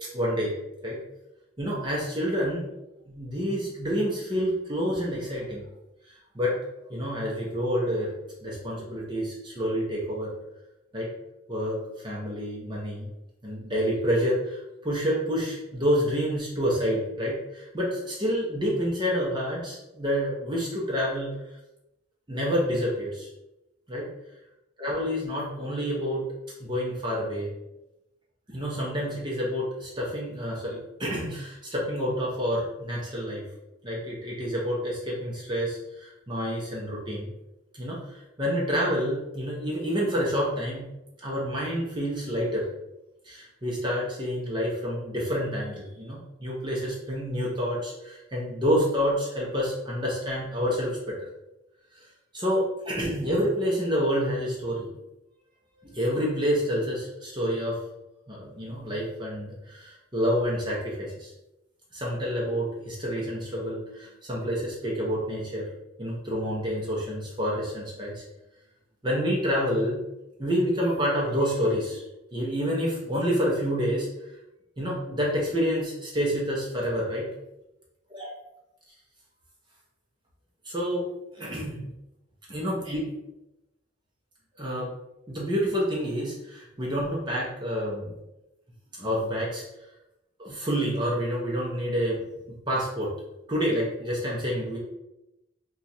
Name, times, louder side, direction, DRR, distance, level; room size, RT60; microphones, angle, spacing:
voice 1, 0.0-0.5 0.8-1.0 1.6-2.7 3.1-5.6 6.1-6.6 6.9-8.1 8.4-10.3 10.9-11.1 11.5-13.1 13.4-21.3 22.3-23.3 23.9-24.1 24.8-26.2 26.6-27.5 28.5-33.4 33.8-37.3 37.8-40.9 41.2-42.6 43.2-51.2 51.9-52.1 52.3-54.9 55.9-57.8 58.3-61.3 61.9-65.6 66.0-68.2 69.0-70.0 70.4-72.0 72.3-74.1 74.8-77.3 78.1-78.3 80.6-81.0 81.3-81.9 82.5-83.1 84.6-84.9 85.3-88.1 89.0-89.6 90.4-92.2 92.7-93.1 93.5-94.8, equal, 25° right, -4 dB, 0.6 m, -28 dB
3.0 x 2.3 x 4.1 m, 0.90 s
head